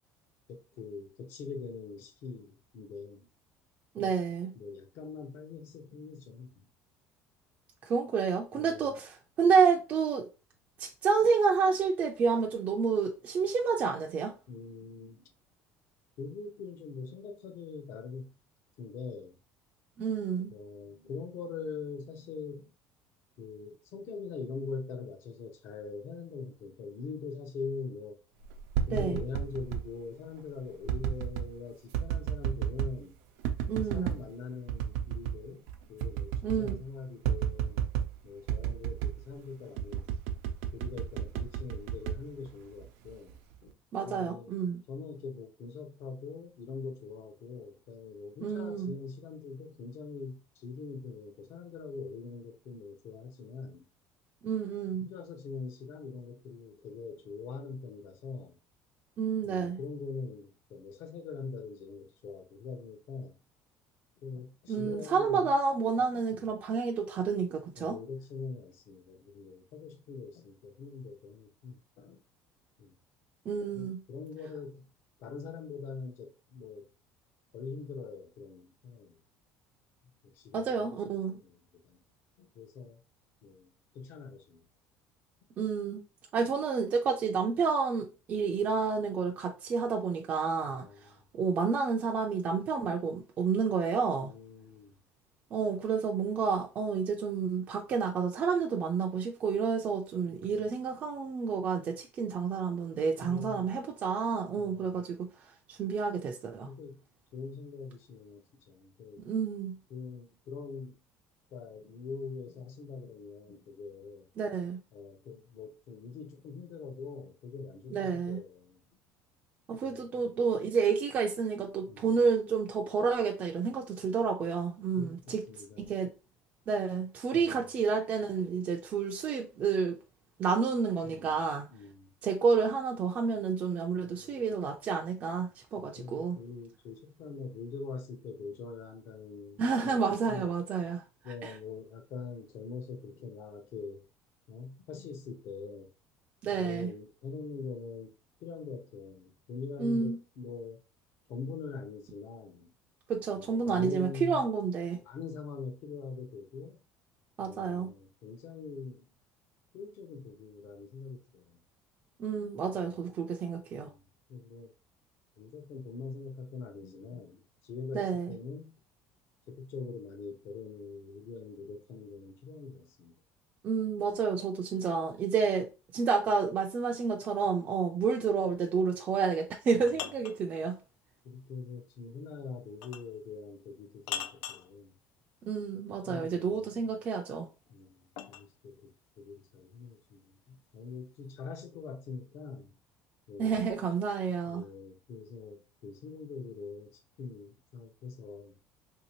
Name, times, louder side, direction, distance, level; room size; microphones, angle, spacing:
voice 1, 0.5-3.3 4.0-4.1 4.5-6.7 8.6-9.0 14.5-15.2 16.2-18.3 18.8-19.4 20.5-22.7 23.4-28.2 28.9-33.2 33.8-37.8 38.2-40.1 40.7-43.8 44.0-44.5 44.9-53.9 55.0-58.6 59.4-63.4 64.2-65.5 66.4-66.5 67.8-72.2 72.8-73.0 73.7-74.9 75.2-76.9 77.5-79.2 80.2-82.0 82.4-83.0 83.4-84.7 90.7-91.2 94.2-95.0 100.3-100.6 103.2-103.7 104.5-105.0 106.7-107.0 107.3-109.2 109.9-111.0 111.5-114.3 114.9-118.8 119.8-120.2 121.9-122.2 124.0-124.2 124.9-125.9 127.3-127.6 131.0-131.5 131.7-132.1 134.0-134.4 135.8-140.5 141.2-144.0 144.5-145.9 146.5-148.1 148.4-150.8 151.3-152.7 153.4-154.5 155.0-156.8 157.4-159.1 159.7-161.6 162.8-162.9 163.7-164.0 164.3-164.7 165.4-168.8 169.5-173.2 179.9-180.0 181.2-185.0 185.9-186.9 187.7-192.7 193.3-193.7 194.4-198.6, left 5 dB, 50° left, 0.7 m, -43 dB
voice 2, 3.9-4.5 7.8-10.3 10.8-14.3 20.0-20.5 28.9-29.2 33.7-34.2 36.4-36.8 43.9-44.8 48.4-48.9 54.4-55.1 59.2-59.8 64.7-68.0 73.5-74.0 80.5-81.4 85.6-86.0 86.3-90.8 91.3-94.3 95.5-105.3 105.7-106.7 109.2-109.8 114.4-114.8 117.9-118.4 119.7-125.4 125.8-126.1 126.7-130.0 130.4-131.7 132.2-136.4 139.6-141.0 141.4-141.5 146.4-146.9 149.8-150.2 153.1-155.0 157.4-157.9 162.2-163.9 167.9-168.3 173.6-180.8 185.4-187.5 193.4-194.6, right 5 dB, 30° right, 0.4 m, -30 dB
sound 1, 28.5-29.9 30.9-31.5 31.9-33.0 33.4-34.2 34.7-35.4 35.7-35.8 36.0-36.8 37.2-38.2 38.5-39.2 39.8-42.9 43.3-43.7, right 9 dB, 80° right, 0.5 m, -32 dB
sound 2, 179.4-180.4 182.8-183.2 184.1-184.7 187.0-188.5, left 9 dB, 85° left, 0.4 m, -40 dB
3.4 x 2.7 x 2.9 m
cardioid pair, 175°, 5 cm